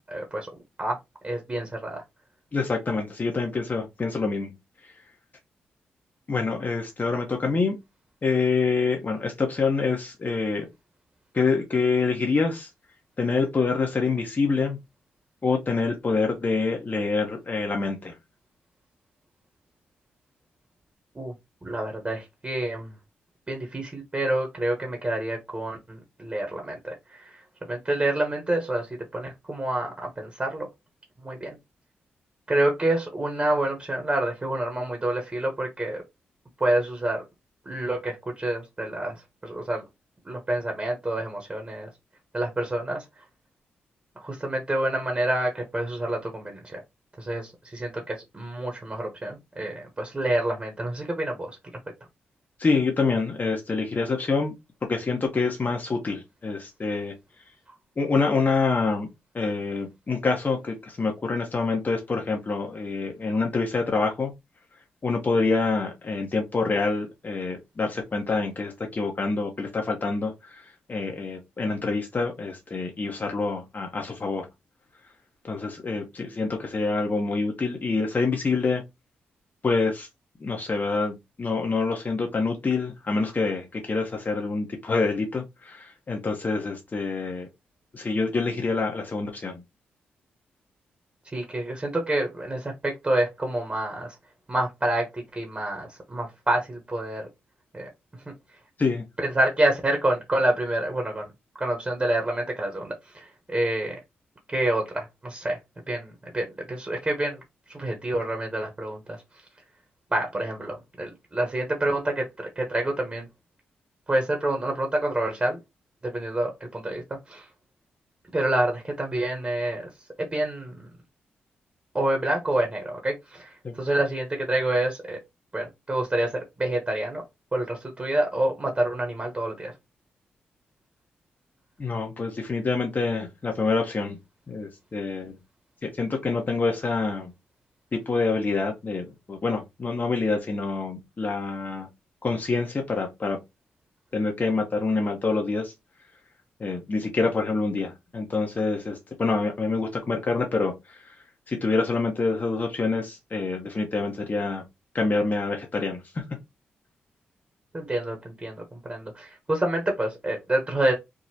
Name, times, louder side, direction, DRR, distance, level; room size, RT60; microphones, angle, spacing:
voice 1, 0.1-0.5 0.8-1.0 1.2-2.0 21.1-21.3 21.6-22.9 23.5-27.4 27.7-30.7 31.2-31.6 32.5-36.0 36.6-37.2 37.6-39.8 40.2-41.9 42.3-43.2 44.2-46.8 47.2-51.5 91.3-94.2 94.5-97.3 97.7-97.9 98.3-98.4 99.2-101.3 101.6-104.0 104.5-105.6 105.9-107.4 107.7-109.2 110.1-113.3 114.1-115.6 116.0-117.5 118.3-119.9 120.2-120.9 121.9-125.2 125.5-127.2 127.5-129.7 157.7-160.9, right 1 dB, 30° right, 2 dB, 1.0 m, -28 dB
voice 2, 2.5-4.5 6.3-7.8 8.2-10.6 11.3-12.7 13.2-14.8 15.4-18.1 52.6-54.5 54.8-57.1 58.0-59.1 59.3-64.3 65.0-74.5 75.4-78.8 79.6-80.1 80.4-87.5 87.9-89.6 98.8-99.0 123.6-123.7 131.8-134.2 134.5-135.4 135.8-137.3 137.9-141.9 142.2-143.4 144.1-145.7 146.6-151.1 151.5-154.6 154.9-156.2, left 4 dB, 40° left, 2 dB, 0.8 m, -26 dB
3.6 x 2.0 x 2.7 m, 0.21 s
supercardioid pair, 45°, 4 cm